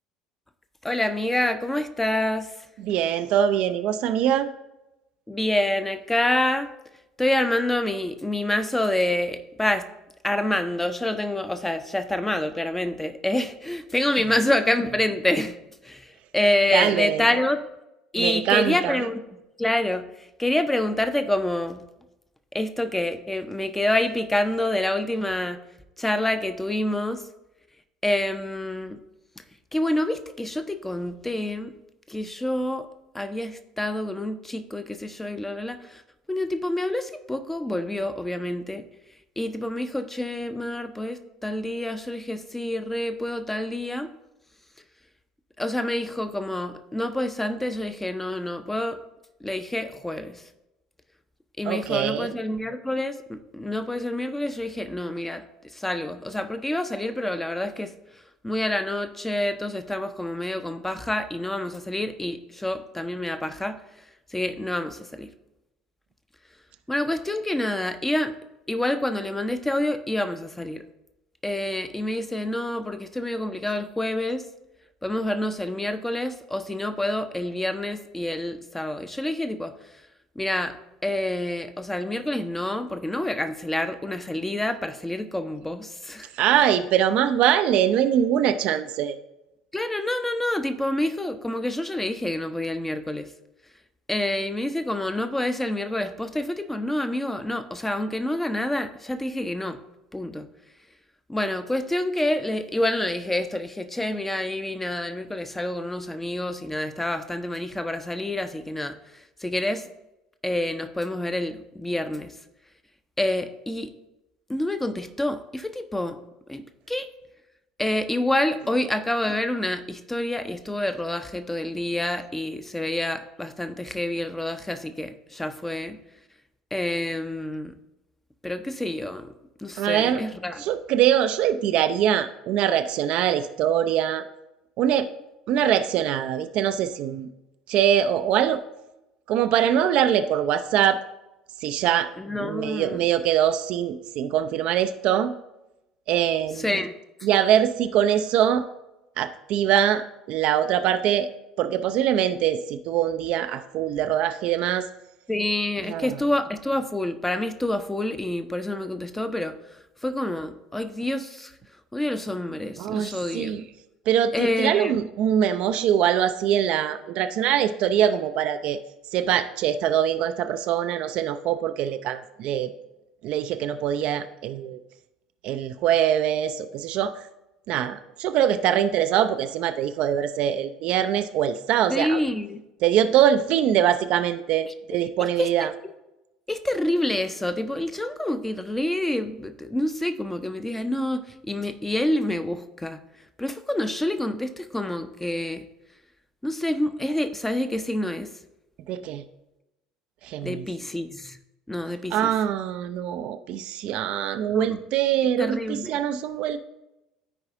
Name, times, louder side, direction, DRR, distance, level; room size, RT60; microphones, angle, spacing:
voice 1, 0.8-2.5 5.3-6.7 7.2-9.9 10.2-15.6 15.8-17.6 18.1-19.2 19.6-21.9 22.5-25.6 26.0-27.2 28.0-29.0 29.7-31.7 32.1-32.9 33.1-36.0 36.3-38.8 39.4-44.1 45.6-49.0 49.4-50.4 51.6-55.4 55.7-57.9 58.4-63.8 64.3-65.3 66.9-68.4 68.7-70.8 71.4-74.4 75.0-79.7 80.4-80.8 81.0-86.3 89.7-93.3 94.1-99.8 100.1-100.5 101.3-109.8 110.4-112.3 113.2-113.9 114.5-116.2 116.5-116.6 116.9-117.1 117.8-126.0 126.7-127.7 128.4-129.3 129.6-130.7 142.2-143.0 146.6-146.9 155.3-159.5 160.0-161.5 161.9-163.6 164.3-164.9 181.9-182.6 184.7-184.8 185.4-185.7 186.5-193.0 193.4-195.7 196.4-198.3 200.4-201.4 201.7-202.3 204.5-204.8 205.4-206.0, left 1 dB, 10° left, 9 dB, 0.6 m, -27 dB
voice 2, 2.8-4.5 16.7-17.3 18.2-19.0 51.7-52.3 86.3-89.2 129.8-130.2 130.6-134.2 134.8-135.1 135.5-137.3 137.7-138.6 139.3-141.0 141.6-142.1 142.4-145.3 146.1-146.7 147.2-148.6 149.2-151.3 151.6-154.9 155.9-156.1 162.8-163.6 164.1-168.8 169.1-172.7 173.2-174.8 175.4-177.2 177.7-182.2 182.8-185.7 198.9-199.2 200.2-200.6 202.1-206.6, right 10 dB, 50° right, 9 dB, 0.4 m, -23 dB
13.0 x 4.8 x 2.6 m, 0.93 s
figure-of-eight pair, 60°, 2 cm